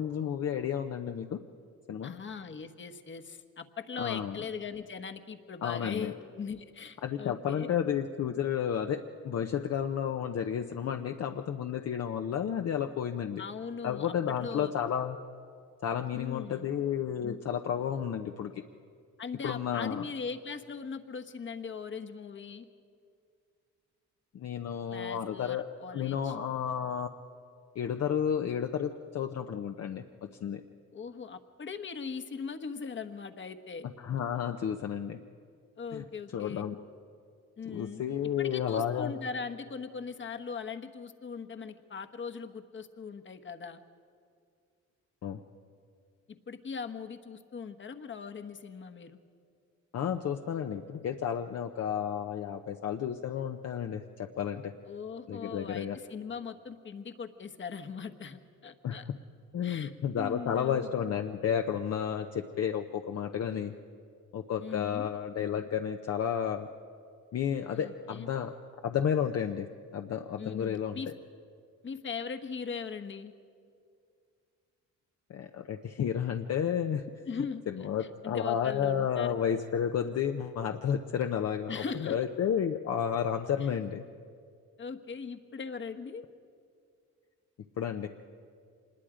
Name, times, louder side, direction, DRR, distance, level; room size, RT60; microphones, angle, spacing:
voice 1, 0.0-1.4 1.9-2.1 4.0-4.4 5.6-6.1 7.0-13.4 13.8-15.2 15.8-18.5 19.4-20.0 24.3-25.6 25.9-27.1 27.7-30.0 30.4-30.6 34.0-35.2 35.9-36.0 36.3-36.8 37.7-39.1 45.2-45.4 49.9-54.7 55.3-56.0 58.8-59.1 59.5-63.7 64.3-66.7 67.3-68.5 68.8-69.7 69.9-71.1 75.3-77.0 77.7-84.0 87.8-88.1, left 8 dB, 55° left, 5 dB, 0.8 m, -32 dB
voice 2, 2.0-7.8 13.4-14.1 14.4-14.7 16.1-16.7 17.2-17.4 19.2-22.7 24.9-26.4 30.9-33.9 35.8-36.6 37.6-38.0 38.4-43.8 46.5-49.2 54.9-59.0 59.6-60.9 64.6-65.1 67.7-68.3 70.4-71.1 71.8-73.3 77.3-79.3 81.7-82.2 84.8-86.2, left 5 dB, 40° left, 8 dB, 1.2 m, -40 dB
25.0 x 20.5 x 5.0 m, 2.3 s
cardioid pair, 90°, 30 cm